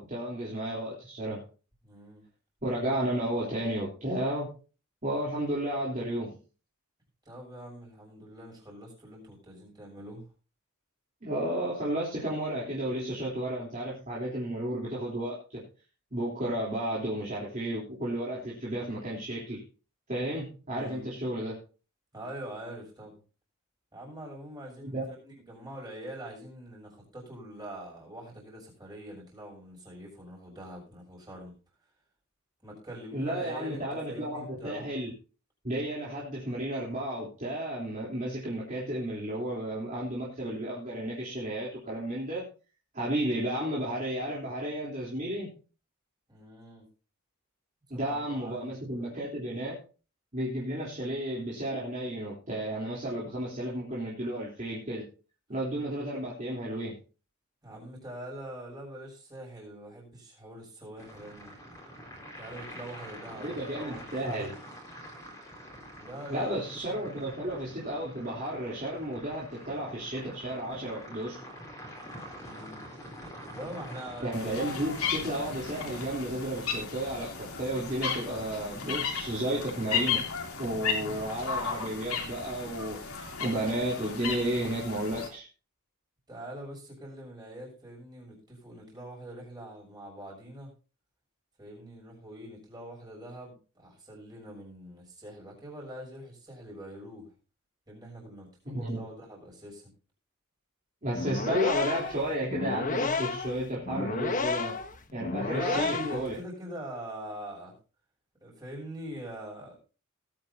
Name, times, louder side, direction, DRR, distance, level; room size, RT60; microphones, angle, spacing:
voice 1, 0.0-1.4 2.6-4.5 5.0-6.3 11.2-15.6 16.1-19.6 20.1-21.6 24.8-25.0 33.1-35.1 35.6-42.4 42.9-45.5 47.9-49.8 50.3-55.1 55.5-57.0 63.4-64.5 66.3-71.4 74.2-80.2 80.6-85.4 98.7-99.1 101.0-104.7 105.1-106.4, right 1 dB, 35° right, -6 dB, 3.4 m, -33 dB
voice 2, 1.8-2.3 7.2-10.2 20.7-21.1 22.1-23.2 23.9-31.5 32.6-34.9 46.3-46.9 47.9-49.2 57.6-61.6 62.4-64.6 66.0-67.4 72.4-72.8 73.5-74.5 80.7-81.4 86.3-90.7 91.6-97.3 97.9-99.9 105.4-107.7 108.4-109.8, right 1 dB, 20° right, -3 dB, 6.7 m, -44 dB
sound 1, 61.0-76.1, equal, 15° left, 3.6 m, -46 dB
sound 2, 74.3-85.3, left 6 dB, 80° left, 3.0 m, -35 dB
sound 3, 101.1-106.3, left 3 dB, 35° left, 1.1 m, -31 dB
19.5 x 8.9 x 2.7 m, 0.35 s
head